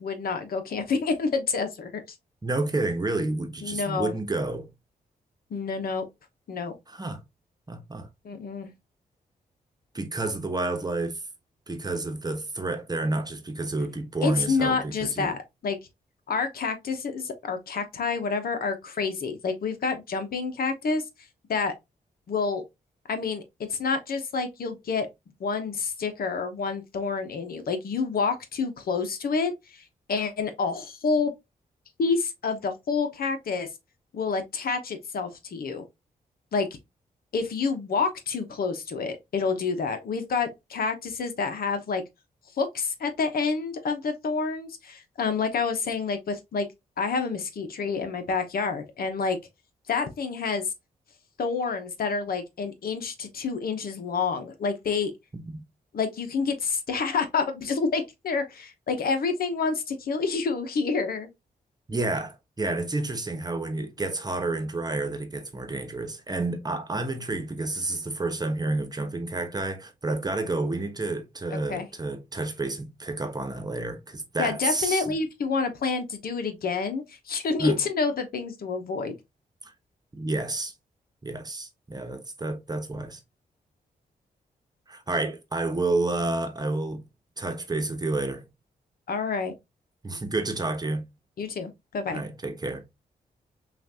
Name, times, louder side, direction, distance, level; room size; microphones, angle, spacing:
voice 1, 0.0-2.0 3.6-4.2 5.5-6.0 6.5-6.7 8.2-8.7 14.2-15.8 16.3-21.0 21.5-21.7 22.3-22.6 23.1-23.4 23.7-25.1 25.4-31.3 32.0-33.7 34.1-35.8 36.5-36.7 37.3-42.0 42.5-46.7 47.0-49.4 49.9-50.7 51.4-55.1 55.9-61.3 71.5-71.9 74.4-79.1 89.1-89.5 91.4-92.2, left 4 dB, 70° left, 0.9 m, -28 dB
voice 2, 2.4-4.7 6.9-7.2 7.7-8.1 9.9-11.2 11.7-15.3 55.4-55.6 61.9-75.0 77.6-77.8 79.6-79.7 80.1-80.7 81.2-83.2 84.9-87.0 87.4-88.5 90.0-91.0 92.1-92.8, right 2 dB, 25° right, 1.0 m, -30 dB
5.7 x 2.5 x 2.7 m
cardioid pair, 60°, 16 cm